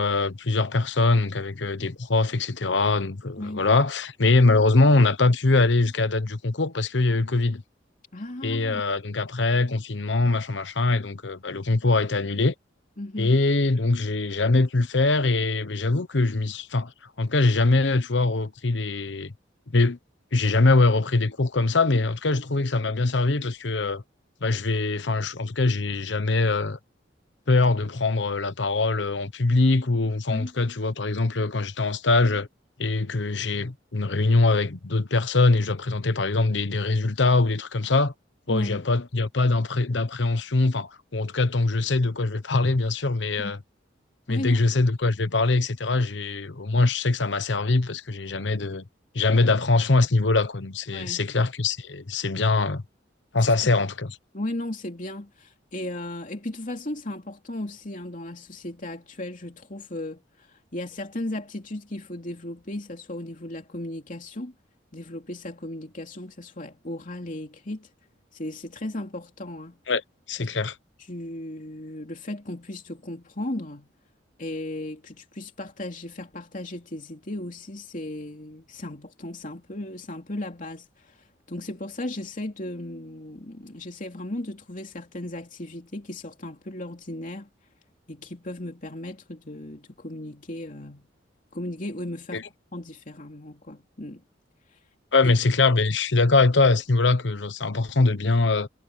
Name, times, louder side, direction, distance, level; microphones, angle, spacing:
voice 1, 0.0-7.6 8.4-12.5 13.2-16.9 17.2-19.3 19.7-20.0 20.3-24.0 24.4-26.8 27.5-32.5 32.8-38.1 38.5-43.6 44.3-48.8 49.1-52.8 53.3-54.2 69.9-70.0 70.3-70.7 92.3-92.4 95.1-98.7, left 3 dB, 70° left, 1.0 m, -23 dB
voice 2, 8.1-8.8 13.0-13.3 30.3-30.5 38.5-38.8 43.4-43.5 44.3-44.6 50.9-51.2 54.3-64.5 64.9-67.9 68.3-69.8 70.4-70.5 71.1-73.9 74.4-87.5 88.1-91.1 91.5-94.2 95.2-95.3, left 1 dB, 45° left, 2.9 m, -36 dB
head